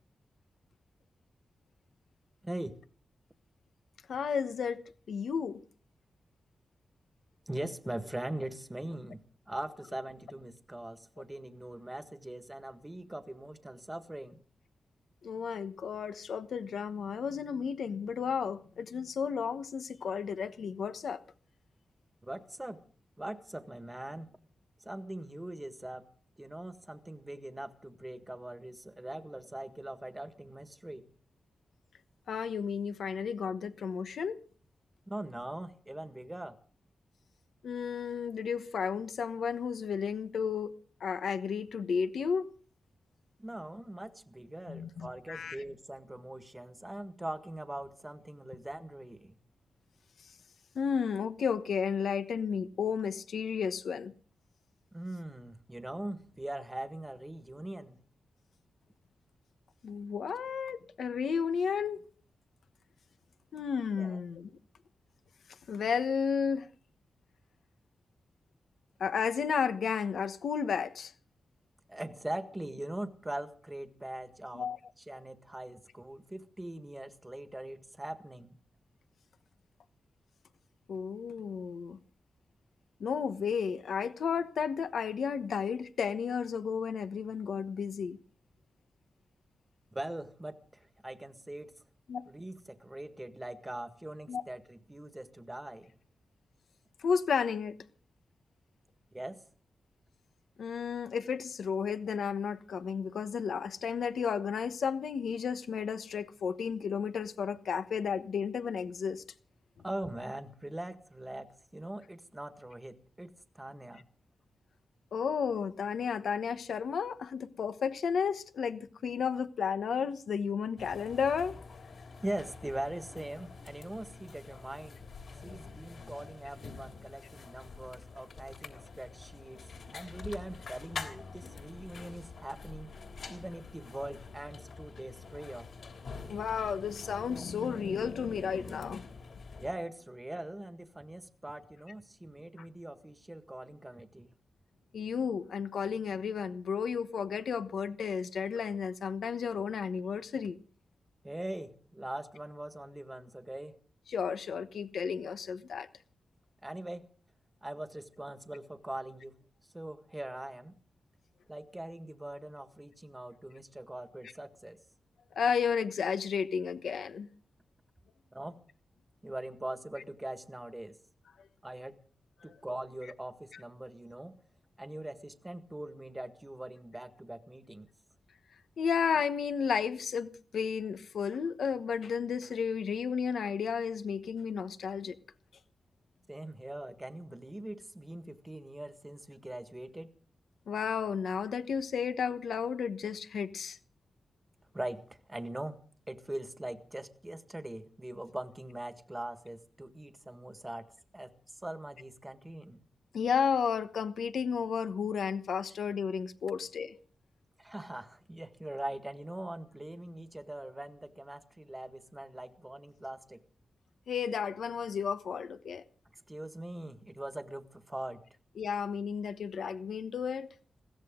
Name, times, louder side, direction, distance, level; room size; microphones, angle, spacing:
voice 1, 2.4-2.8 7.5-14.4 22.2-22.8 23.2-24.4 24.8-26.1 26.4-31.0 35.1-36.6 43.4-49.4 54.9-57.9 64.0-64.2 71.9-74.7 75.0-78.6 89.9-91.8 92.3-95.9 99.1-99.4 109.8-114.0 122.2-125.0 125.4-129.6 129.9-132.9 133.3-135.7 139.6-144.3 151.2-153.8 156.6-157.1 157.6-159.4 159.7-160.7 161.5-164.8 168.3-168.6 169.2-171.0 171.6-172.0 172.4-174.4 174.8-177.9 186.3-190.1 194.7-201.4 201.6-202.8 207.6-213.4 216.3-218.2, right 1 dB, 15° right, 1.6 m, -42 dB
voice 2, 4.1-4.8 5.1-5.6 15.2-21.2 32.3-34.4 37.6-40.7 41.0-42.5 44.7-45.5 50.7-54.1 59.8-62.0 63.5-64.5 65.7-66.7 69.0-71.1 74.5-74.8 80.9-82.0 83.0-88.2 92.1-92.3 94.3-94.4 97.0-97.8 100.6-109.2 115.1-121.6 136.3-139.1 144.9-150.6 154.1-155.9 165.3-167.3 178.8-185.2 190.7-193.8 203.1-206.9 214.1-215.8 218.6-220.5, left 6 dB, 85° left, 1.1 m, -33 dB
sound 1, 120.8-139.7, left 4 dB, 70° left, 3.4 m, -47 dB
21.5 x 16.5 x 3.8 m
wide cardioid pair, 100°, 0 cm